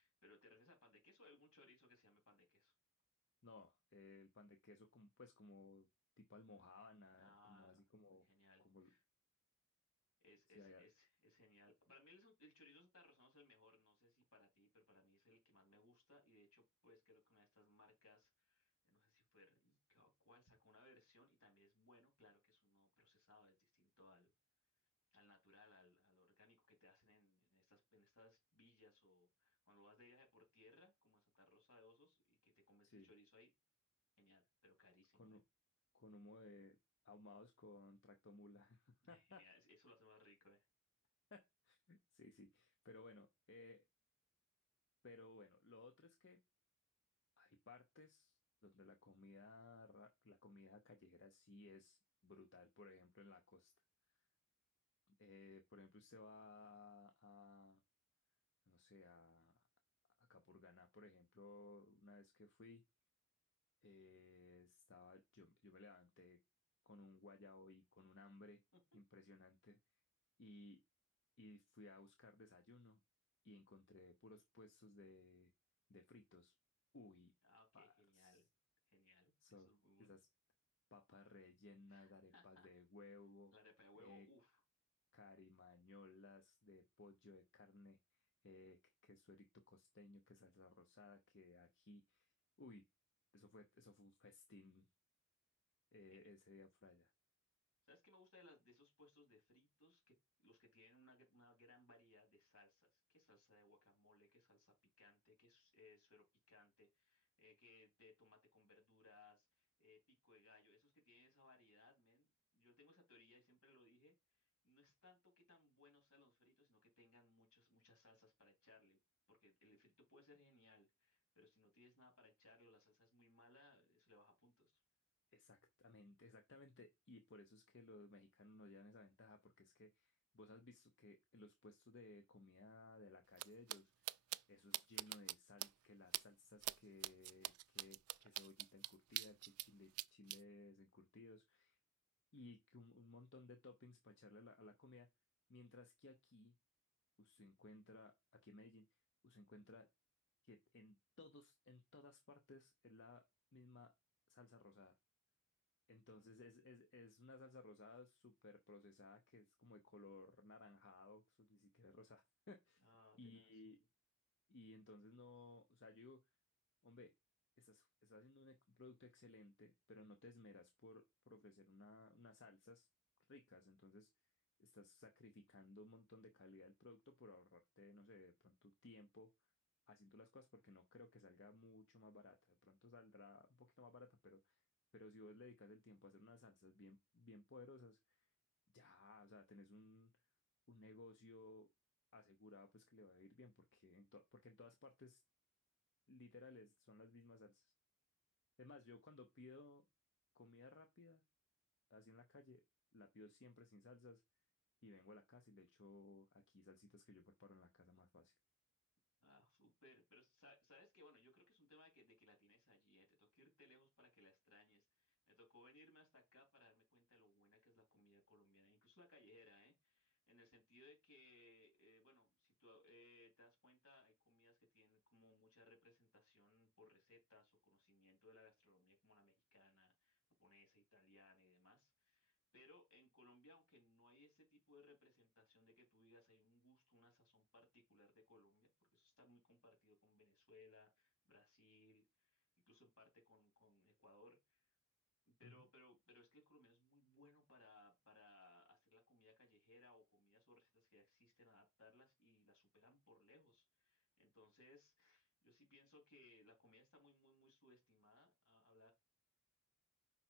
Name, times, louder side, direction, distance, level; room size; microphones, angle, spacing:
voice 1, 0.0-2.7 6.5-6.7 7.2-7.8 8.1-9.0 10.2-24.3 25.1-33.5 34.2-35.4 39.0-40.7 77.4-78.5 78.9-80.2 81.9-82.7 83.5-84.6 96.1-96.3 97.8-100.1 100.4-119.0 119.3-124.8 156.2-156.3 162.8-163.5 209.2-244.6 245.3-258.9, left 2 dB, 75° left, 2.9 m, -68 dB
voice 2, 3.4-5.9 6.2-8.3 8.6-8.9 10.5-10.8 32.8-33.1 35.1-35.4 35.9-36.8 37.0-39.4 41.3-43.9 45.0-46.4 47.4-53.7 55.2-57.8 58.7-59.6 60.2-62.8 63.8-66.4 66.9-68.6 68.9-69.8 70.4-70.8 71.4-73.0 73.4-75.5 75.9-76.5 76.9-77.3 77.7-78.4 79.4-79.7 80.0-80.3 80.9-83.5 84.0-84.3 85.1-92.3 92.6-92.8 93.3-94.9 95.9-97.1 125.3-134.2 134.5-141.8 142.3-145.1 145.5-146.5 147.2-148.1 148.4-149.9 150.4-153.3 153.5-153.9 154.3-155.0 155.9-162.8 163.2-163.9 164.5-166.2 166.8-167.1 167.6-172.9 173.3-174.1 174.6-179.5 179.9-184.6 184.9-188.3 188.7-190.1 190.7-191.7 192.1-195.2 196.1-197.7 198.6-199.8 200.3-201.2 201.9-202.6 202.9-204.2 204.8-208.3 245.4-245.6, left 3 dB, 55° left, 0.7 m, -61 dB
sound 1, 133.3-133.4 133.7-133.8 134.1-134.4 134.7-135.3 135.6-135.7 136.1-136.2 136.6-136.7 137.0-139.7 140.0-140.4, right 16 dB, 80° right, 0.3 m, -43 dB
5.6 x 4.5 x 4.4 m
head